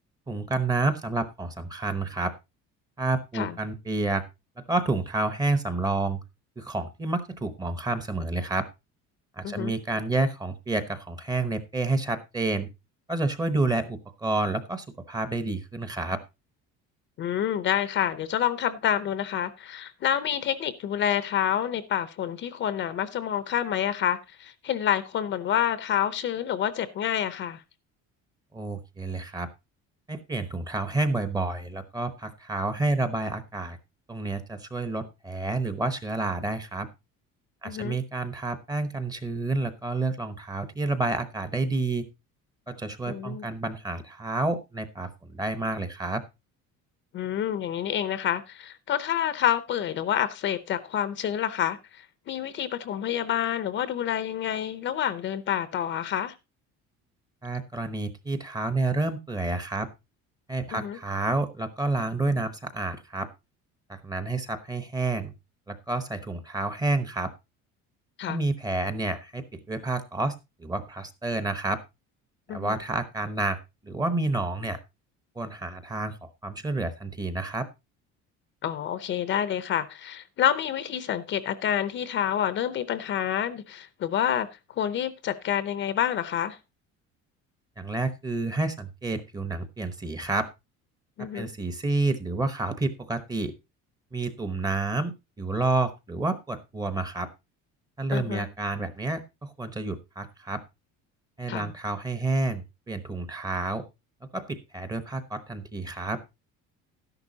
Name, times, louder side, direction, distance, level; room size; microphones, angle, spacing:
voice 1, 0.3-2.3 3.0-4.2 4.6-6.2 6.6-8.7 9.4-12.7 13.1-16.2 28.5-29.5 30.1-33.8 34.1-36.9 37.6-42.1 42.7-46.2 57.4-59.9 60.5-63.3 63.9-65.3 65.7-67.3 68.3-70.3 70.6-71.8 72.5-73.6 73.8-74.8 75.4-77.7 87.8-90.5 91.2-93.5 94.1-97.3 98.0-100.6 101.4-103.8 104.3-106.2, right 2 dB, 10° right, 0.9 m, -29 dB
voice 2, 9.4-9.8 17.2-27.6 37.6-38.0 43.1-43.5 47.1-56.3 60.7-61.0 68.2-68.4 72.5-72.8 78.6-86.6 91.2-91.5 98.1-98.5 101.5-101.7, left 10 dB, 40° left, 0.7 m, -28 dB
12.5 x 11.0 x 2.8 m
cardioid pair, 180°, 31 cm